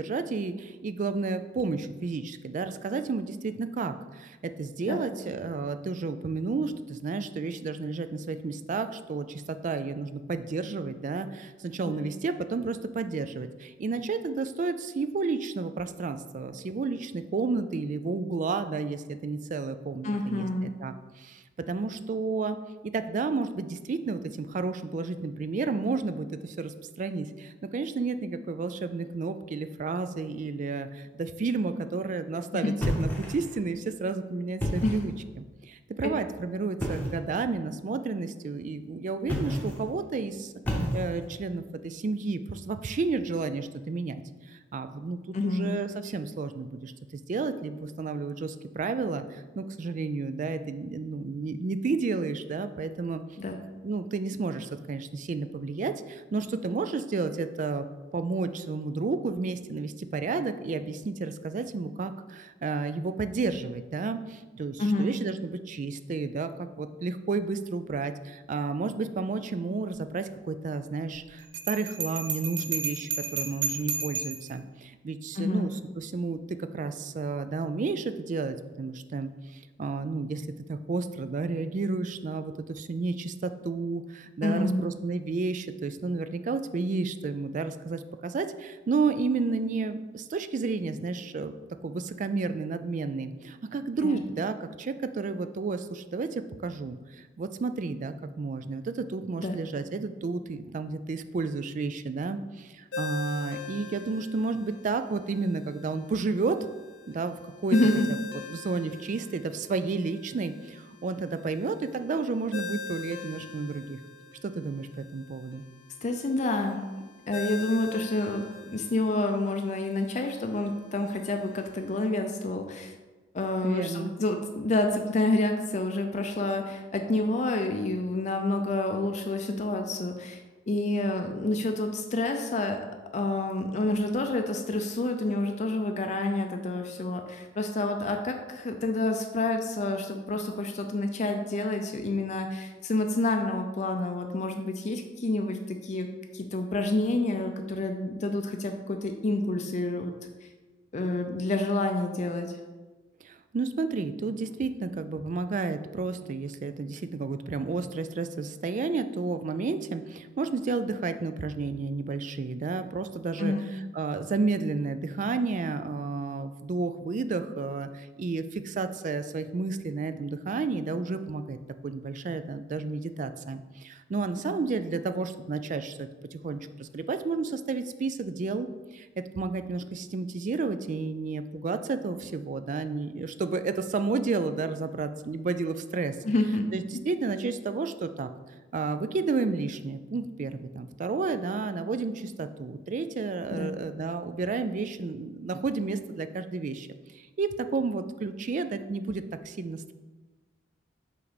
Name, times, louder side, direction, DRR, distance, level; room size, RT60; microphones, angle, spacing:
voice 1, 0.0-20.5 20.8-22.6 22.8-44.2 44.5-53.2 53.8-57.9 58.1-91.5 91.8-106.7 107.1-107.8 108.1-108.2 108.5-114.0 114.4-115.6 123.6-124.1 153.2-163.5 163.9-171.6 171.8-186.2 186.7-188.3 188.7-196.9 197.1-199.9, right 4 dB, 45° right, 11 dB, 0.3 m, -31 dB
voice 2, 20.0-20.7 32.5-32.8 34.8-35.0 45.3-45.8 53.4-53.6 64.8-65.1 75.4-75.7 84.4-84.8 94.0-94.2 99.4-99.6 107.7-108.1 116.0-116.8 117.3-122.9 123.3-130.4 130.7-132.8 133.1-146.1 146.3-150.1 150.9-152.5 163.4-163.7 174.4-174.5 186.2-186.7 193.5-193.7, left 2 dB, 40° left, 5 dB, 0.4 m, -28 dB
sound 1, 32.8-33.6 34.5-35.2 36.8-37.2 39.2-39.9 40.6-41.4, equal, 10° left, 0.9 m, -30 dB
Bell, 71.5-74.5, right 5 dB, 75° right, 0.8 m, -31 dB
Ringtone, 102.9-122.1, left 4 dB, 75° left, 1.0 m, -42 dB
5.7 x 4.6 x 4.1 m, 1.2 s
head